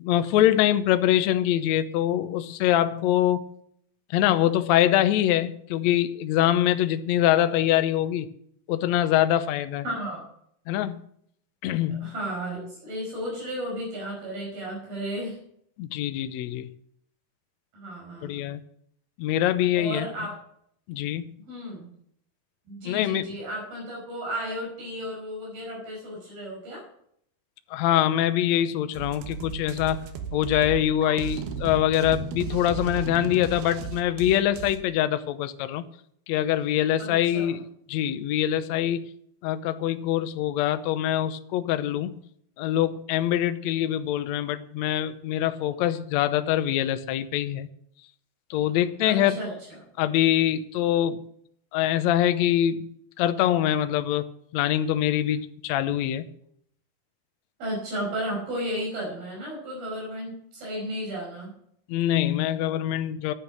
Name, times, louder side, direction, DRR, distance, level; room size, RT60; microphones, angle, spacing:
voice 1, 0.0-3.4 4.1-8.3 8.7-9.8 10.7-11.0 11.6-12.1 15.8-16.7 18.2-18.6 19.2-20.1 20.9-21.3 22.8-23.3 27.7-30.0 30.3-35.8 36.3-37.6 37.9-39.1 39.4-42.1 42.6-47.7 48.5-49.4 50.0-51.2 51.7-52.9 53.2-54.2 54.5-56.2 61.9-63.3, left 12 dB, 85° left, 10 dB, 1.5 m, -24 dB
voice 2, 9.8-10.2 12.0-15.4 17.7-18.4 19.8-20.3 21.5-21.9 22.7-26.8 37.0-37.6 49.0-49.8 57.6-61.5, equal, 70° right, -4 dB, 7.1 m, -34 dB
sound 1, 28.9-34.8, right 6 dB, 85° right, 3.2 m, -35 dB
12.0 x 9.7 x 6.2 m, 0.68 s
omnidirectional pair, 4.3 m